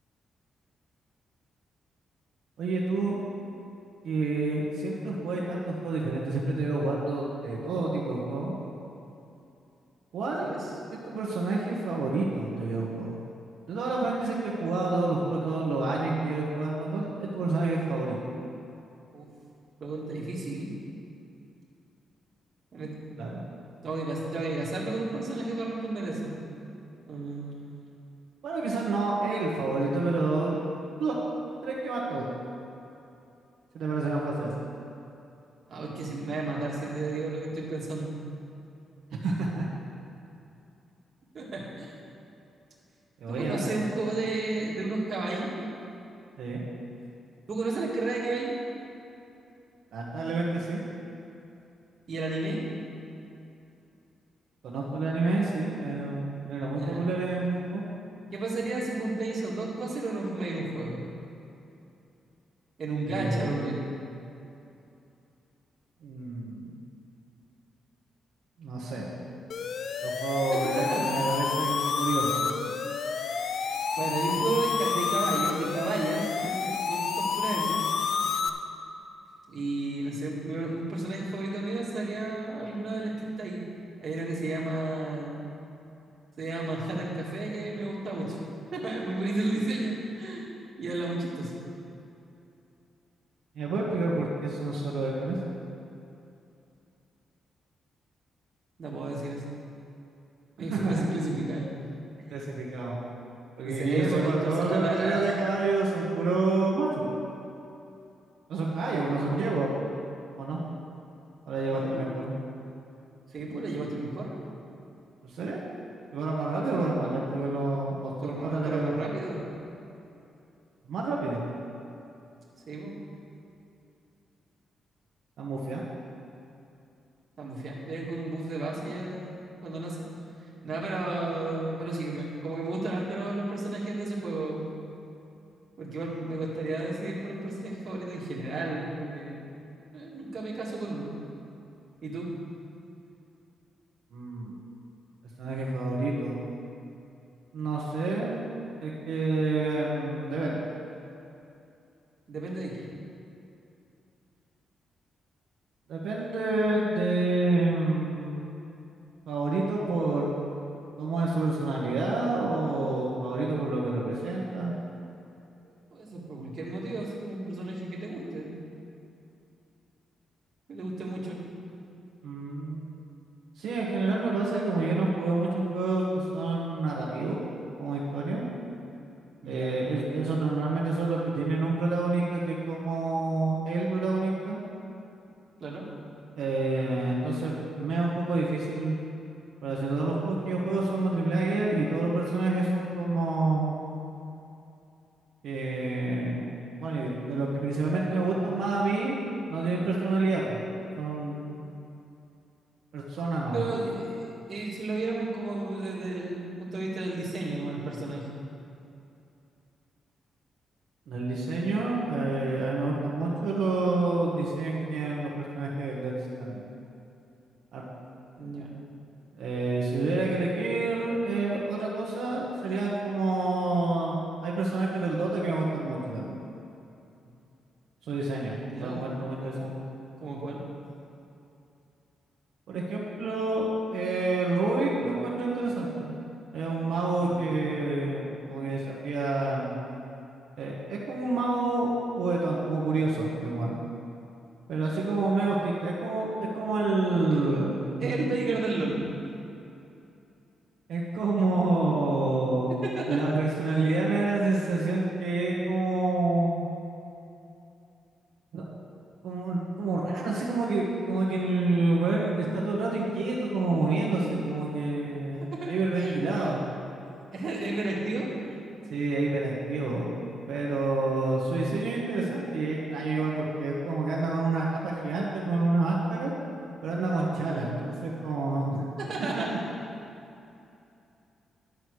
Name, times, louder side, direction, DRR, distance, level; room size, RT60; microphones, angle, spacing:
voice 1, 2.6-3.2 4.0-8.5 10.1-10.5 10.9-13.2 13.7-18.2 23.2-23.4 28.4-30.6 31.0-31.2 31.6-32.2 33.7-34.5 39.1-39.6 43.2-43.7 46.4-46.6 49.9-50.8 54.6-57.8 63.1-63.5 66.0-66.7 68.6-69.1 70.0-72.5 93.5-95.4 100.7-100.9 102.3-103.0 103.6-107.1 108.5-109.8 110.4-110.6 111.5-112.3 115.2-115.6 116.1-118.8 120.9-121.4 125.4-125.8 144.1-144.5 145.4-146.4 147.5-148.4 148.8-150.6 155.9-158.5 159.3-160.3 161.0-164.7 172.2-172.8 173.6-177.4 177.8-178.4 179.5-184.6 186.4-189.0 189.6-193.7 195.4-196.4 196.8-199.1 199.5-200.6 201.0-201.6 202.9-203.6 211.1-216.1 216.4-216.6 217.7-217.8 219.4-226.3 228.1-229.5 232.7-233.7 233.9-236.2 236.5-239.8 240.6-243.7 244.7-248.2 250.9-252.7 253.1-256.7 258.5-258.6 259.2-266.6 268.9-270.1 270.5-276.3 276.8-278.9 279.3-279.6, right 3 dB, 70° right, -4 dB, 1.4 m, -28 dB
voice 2, 19.8-20.7 22.7-22.9 23.8-26.3 27.1-28.0 35.7-38.1 41.3-42.0 43.3-45.5 47.5-48.5 52.1-52.6 56.8-57.0 58.3-61.0 62.8-63.8 70.5-71.0 73.6-77.8 79.5-83.6 84.0-85.4 86.4-88.4 88.7-90.5 90.8-91.5 98.8-99.4 100.6-101.7 103.6-105.3 108.9-109.3 111.7-112.0 113.3-114.4 116.7-117.0 118.2-119.5 122.7-122.9 127.4-130.1 130.6-134.6 135.8-139.4 139.9-141.1 142.0-142.3 152.3-152.9 165.9-168.6 170.7-171.4 179.4-179.8 185.6-185.9 203.5-208.4 218.4-218.7 228.7-229.0 229.4-229.7 230.2-230.6 237.2-237.5 247.3-247.4 248.0-249.0 252.8-253.2 265.5-266.5 267.3-268.3 277.4-277.7 279.0-279.5, right 2 dB, 40° right, -5 dB, 2.0 m, -33 dB
sound 1, 69.5-78.5, left 5 dB, 50° left, 0.4 m, -29 dB
11.0 x 6.6 x 6.5 m, 2.7 s
wide cardioid pair, 175°, 0 cm